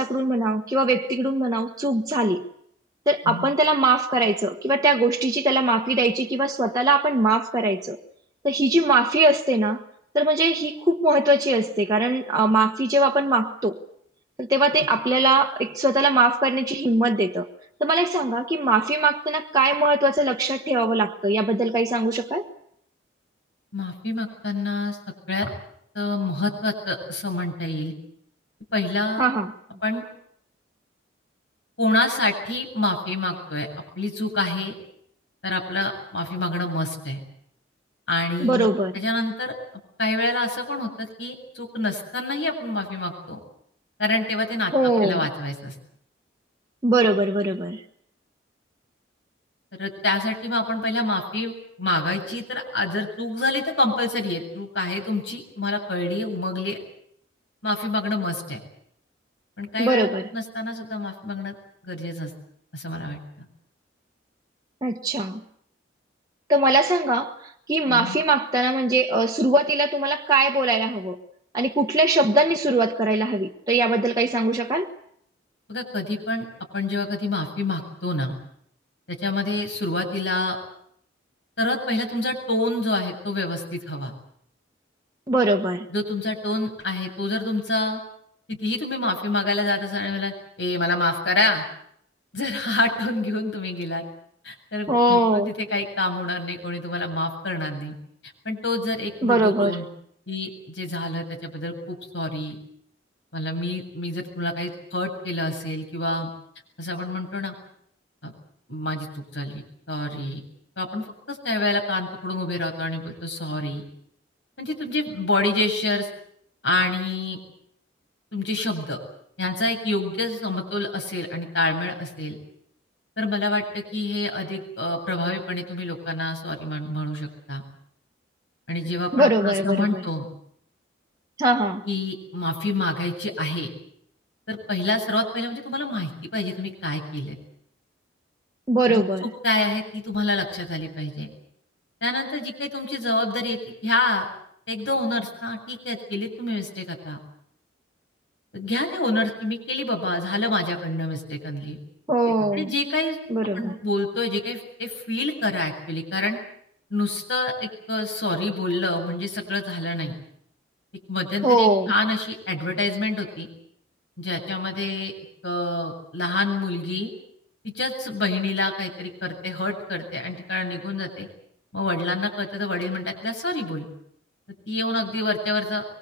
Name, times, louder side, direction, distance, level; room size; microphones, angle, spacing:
voice 1, 0.0-2.4 3.1-8.0 8.4-9.8 10.1-13.8 14.4-17.5 17.8-22.4 29.2-29.5 38.4-38.9 44.7-45.3 46.8-47.8 59.8-60.3 64.8-65.4 66.5-67.3 67.7-71.2 71.5-74.9 85.3-85.9 94.9-95.5 99.2-99.8 129.1-130.0 131.4-131.8 138.7-139.3 152.1-152.7 153.3-153.8 161.4-161.9, right 2 dB, 20° right, 1.3 m, -21 dB
voice 2, 23.7-25.0 25.3-25.5 25.9-27.9 28.7-29.2 29.8-30.0 31.8-33.7 34.0-34.7 35.4-37.2 38.1-39.5 40.0-43.4 44.0-44.7 45.0-45.7 49.7-51.5 51.8-56.8 57.6-58.6 59.6-61.5 61.8-62.3 62.7-63.5 67.9-68.2 75.7-76.5 76.7-78.3 79.1-80.6 81.6-84.1 85.9-88.0 88.5-91.6 92.3-94.0 94.4-97.9 98.4-99.9 100.3-102.6 103.3-106.3 106.8-107.5 108.2-108.3 108.7-109.6 109.9-110.4 110.8-113.8 114.6-116.1 116.6-117.4 118.3-119.0 119.4-122.4 123.2-127.6 128.7-130.3 131.8-133.7 134.5-137.4 138.8-141.3 142.0-144.3 144.7-147.2 148.5-151.8 152.5-153.2 153.5-156.4 156.9-160.1 161.1-163.5 164.2-165.1 165.4-167.1 167.6-171.3 171.7-173.8 174.7-175.8, left 2 dB, 80° left, 7.7 m, -27 dB
24.5 x 23.5 x 8.2 m
head